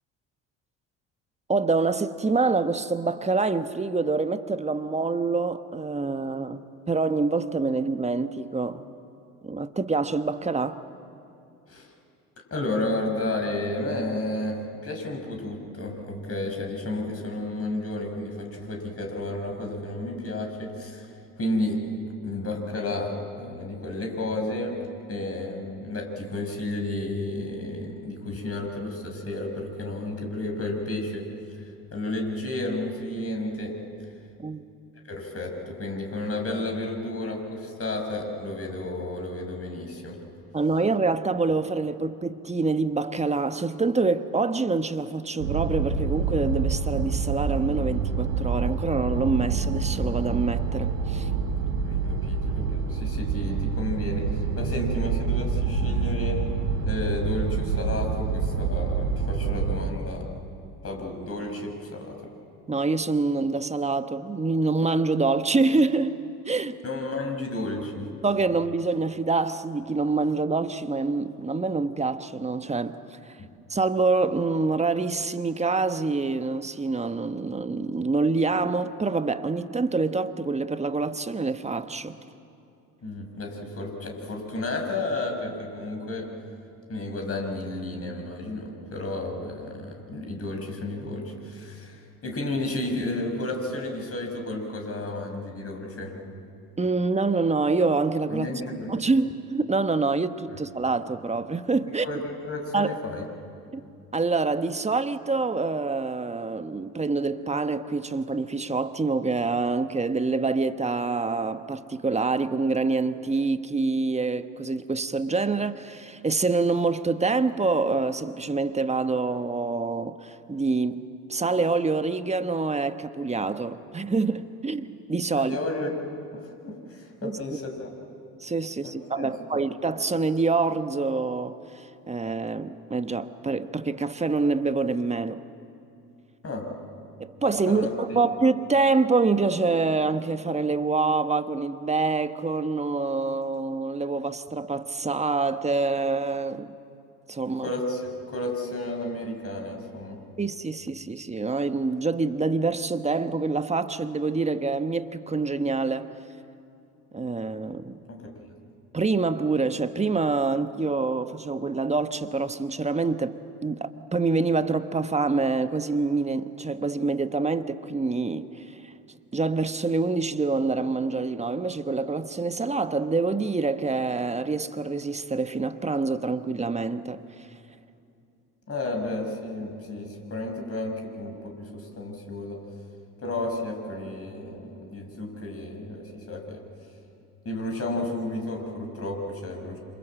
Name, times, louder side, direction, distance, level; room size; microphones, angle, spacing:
voice 1, 1.5-8.9 9.4-10.8 34.4-34.6 40.5-51.3 62.7-66.2 66.4-66.8 68.2-73.0 73.3-73.4 73.7-82.2 96.8-98.5 98.9-102.1 102.7-103.0 103.7-103.8 104.1-121.0 121.3-125.6 127.2-127.4 128.4-135.4 137.2-146.7 147.3-147.7 150.4-156.1 157.1-158.0 158.9-168.9 169.3-177.5, right 3 dB, 15° right, 1.3 m, -26 dB
voice 2, 12.5-21.1 21.4-21.8 22.2-24.7 25.1-31.2 31.6-33.7 35.1-40.2 51.8-56.4 56.9-60.2 60.8-62.1 66.8-68.1 83.0-86.3 86.9-96.2 98.3-98.9 102.0-103.3 125.3-125.9 126.3-127.9 129.2-129.6 136.4-136.7 137.7-138.2 147.5-150.2 158.1-158.4 178.7-182.6 183.2-186.6 187.4-189.8, left 2 dB, 30° left, 6.2 m, -32 dB
sound 1, 45.4-59.9, right 5 dB, 80° right, 2.0 m, -27 dB
28.0 x 26.5 x 7.7 m
hypercardioid pair, 65°, 45 cm